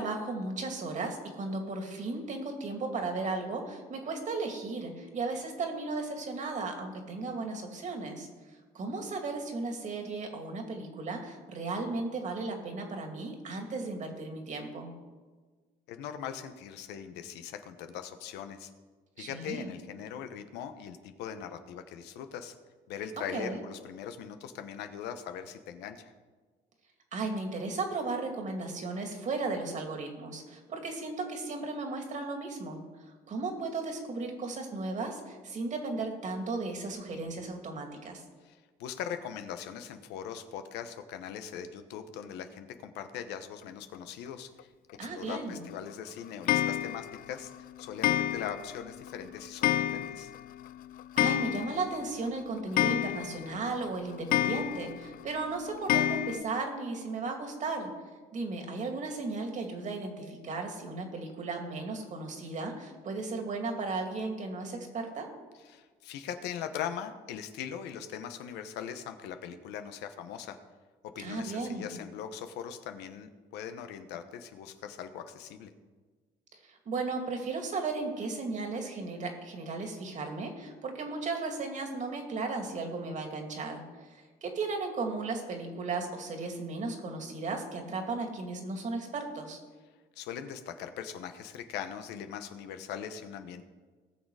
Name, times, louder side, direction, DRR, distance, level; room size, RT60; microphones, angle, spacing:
voice 1, 0.0-8.3 8.7-14.9 19.2-19.7 23.3-23.6 27.1-32.8 33.3-38.2 45.0-45.6 51.2-57.9 58.3-65.3 71.2-71.9 76.6-83.8 84.1-89.6, right 3 dB, 45° right, 3 dB, 2.4 m, -35 dB
voice 2, 15.9-18.7 19.2-22.5 22.9-26.1 38.4-44.5 45.0-50.3 65.6-70.6 71.1-75.7 90.2-93.7, left 8 dB, 90° left, 8 dB, 1.0 m, -41 dB
Clock, 46.5-47.2 48.0-48.8 49.1-49.2 49.6-50.4 50.7-50.8 51.0-52.0 52.3-52.4 52.8-53.6 54.3-55.0 55.9-56.4, left 12 dB, 55° left, 0.4 m, -28 dB
18.5 x 6.7 x 4.8 m, 1.4 s
cardioid pair, 110°, 17 cm